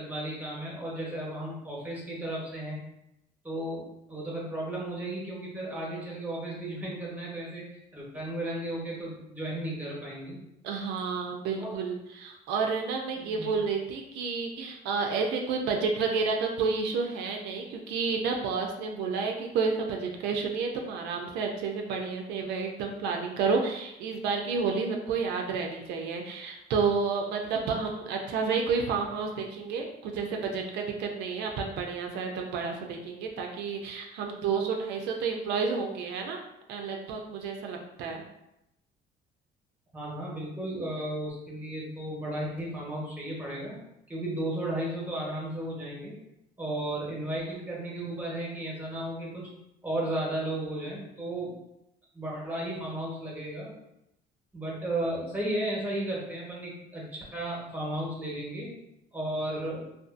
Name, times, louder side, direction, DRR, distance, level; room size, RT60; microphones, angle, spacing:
voice 1, 0.0-2.8 3.4-7.6 7.9-10.4 11.6-11.7 13.2-13.5 39.9-43.8 44.1-46.2 46.6-49.5 49.8-51.6 52.1-53.8 54.5-58.7 59.1-59.9, right 1 dB, 10° right, -4 dB, 0.9 m, -34 dB
voice 2, 10.6-36.4 36.7-38.2, right 5 dB, 80° right, 2 dB, 0.4 m, -30 dB
2.5 x 2.3 x 2.4 m, 0.85 s
cardioid pair, 110°, 17 cm